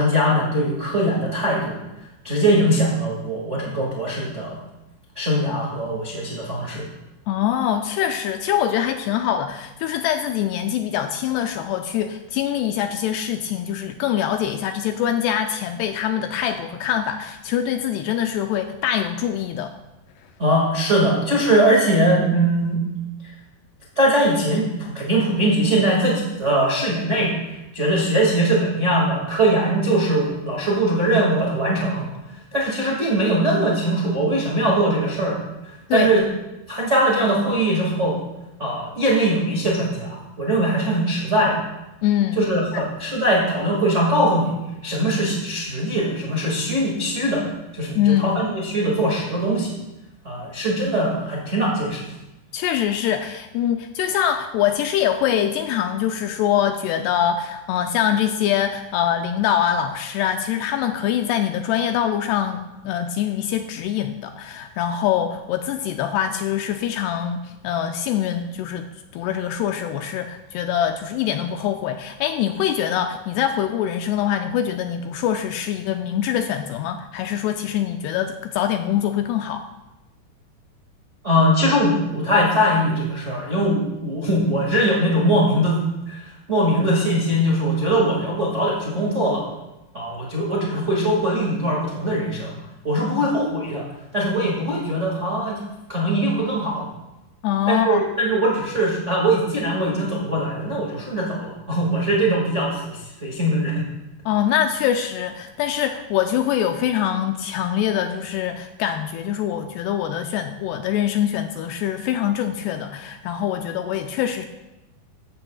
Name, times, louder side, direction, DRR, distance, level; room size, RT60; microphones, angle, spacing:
voice 1, 0.0-1.8 2.2-4.6 5.1-6.8 20.4-22.8 23.9-24.7 24.9-27.3 27.7-32.1 32.5-35.4 35.6-36.2 36.7-38.2 38.6-41.6 42.4-44.5 44.8-47.4 47.7-49.7 50.2-52.1 81.2-85.8 86.1-89.4 89.9-92.5 92.8-93.8 94.1-95.6 95.9-96.9 97.7-103.8, right 1 dB, 55° right, -4 dB, 0.7 m, -21 dB
voice 2, 7.3-19.7 35.9-36.1 42.0-42.8 48.0-48.4 52.5-68.9 69.1-79.6 97.4-98.0 104.3-114.5, left 10 dB, 85° left, 7 dB, 2.4 m, -24 dB
15.0 x 12.5 x 2.3 m, 0.99 s
omnidirectional pair, 5.1 m